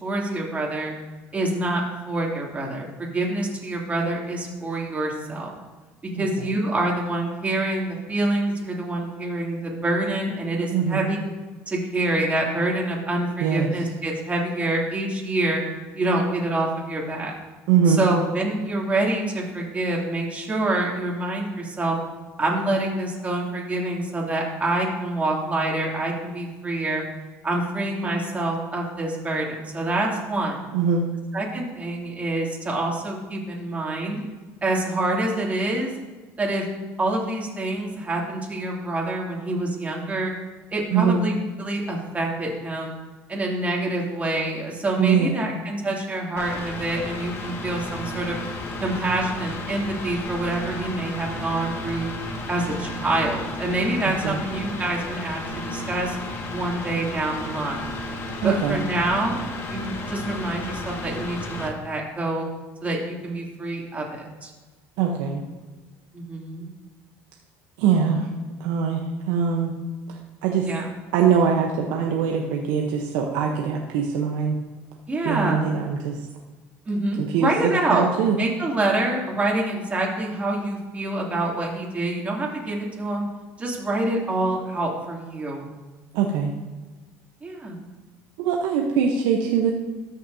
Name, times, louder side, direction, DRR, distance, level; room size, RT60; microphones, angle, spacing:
voice 1, 0.0-0.9 1.3-5.5 6.0-11.2 11.7-15.6 15.9-17.3 17.9-22.0 22.4-27.0 27.4-30.6 31.3-34.2 34.6-35.9 36.4-36.7 37.0-40.3 40.7-42.9 43.3-48.4 48.8-52.1 52.5-56.2 56.5-57.9 58.4-62.5 62.8-64.5 66.1-66.7 70.6-70.9 75.1-75.6 76.9-78.1 78.4-83.2 83.6-85.6 87.4-87.8, right 2 dB, 20° right, -2 dB, 2.6 m, -26 dB
voice 2, 10.7-11.0 13.4-13.7 17.7-18.0 30.7-31.1 40.9-41.2 45.0-45.4 54.2-54.3 58.4-58.8 65.0-65.4 67.8-68.3 68.6-69.7 70.4-70.7 71.1-74.5 75.2-76.1 77.3-78.4 86.1-86.5 88.4-89.7, right 7 dB, 85° right, 1 dB, 0.9 m, -22 dB
Mechanical fan, 46.4-61.7, left 2 dB, 45° left, 1.8 m, -33 dB
13.5 x 6.4 x 2.7 m, 1.3 s
supercardioid pair, 100°, 6 cm